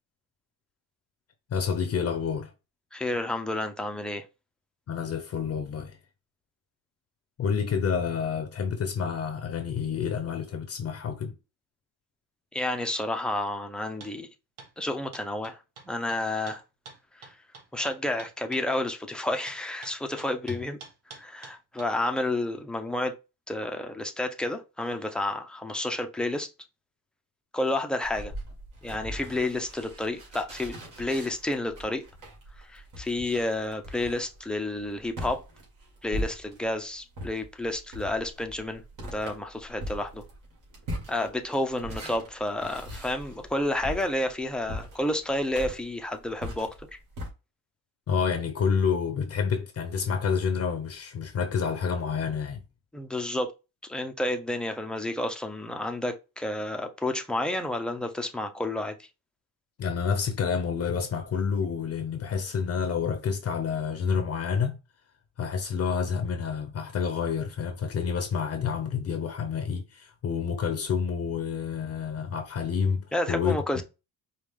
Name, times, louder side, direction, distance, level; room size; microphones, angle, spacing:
voice 1, 1.5-2.5 4.9-6.0 7.4-11.3 48.1-52.6 59.8-64.8 65.4-73.6, left 6 dB, 40° left, 0.7 m, -28 dB
voice 2, 2.9-4.2 12.5-14.3 14.8-15.6 15.9-16.6 17.7-20.8 21.1-23.2 23.5-26.5 27.5-28.3 28.8-32.0 32.7-35.4 36.0-40.2 41.1-46.7 52.9-53.5 53.9-59.0 73.1-73.8, left 1 dB, ahead, 0.5 m, -30 dB
sound 1, 14.0-14.2 14.6-14.7 15.1-18.7 19.5-21.9, right 4 dB, 85° right, 1.5 m, -47 dB
sound 2, 28.0-36.8 37.1-47.3, equal, 60° right, 2.3 m, -40 dB
4.9 x 2.4 x 3.5 m
cardioid pair, 125°, 36 cm